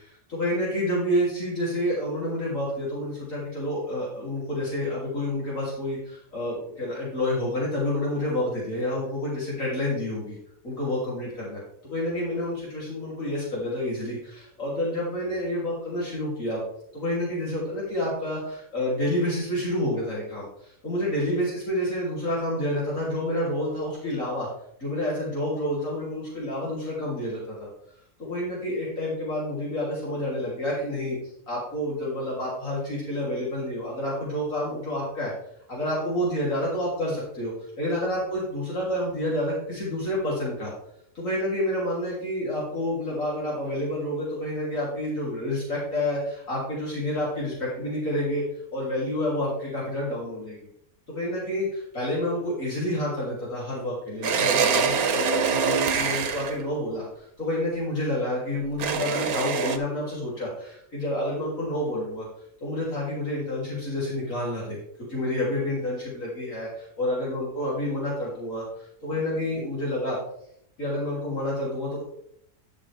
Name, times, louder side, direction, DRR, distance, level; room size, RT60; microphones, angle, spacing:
voice 1, 0.0-10.4 10.6-16.6 16.9-24.5 24.8-27.7 28.2-31.2 31.5-35.3 35.7-40.7 41.2-48.4 48.7-50.7 51.1-62.3 62.6-64.8 65.1-70.2 70.8-72.0, left 1 dB, 65° left, -6 dB, 3.6 m, -29 dB
sound 1, 54.2-56.6 58.8-59.8, right 6 dB, 90° right, 1.4 m, -24 dB
12.0 x 6.4 x 3.4 m, 0.71 s
omnidirectional pair, 1.5 m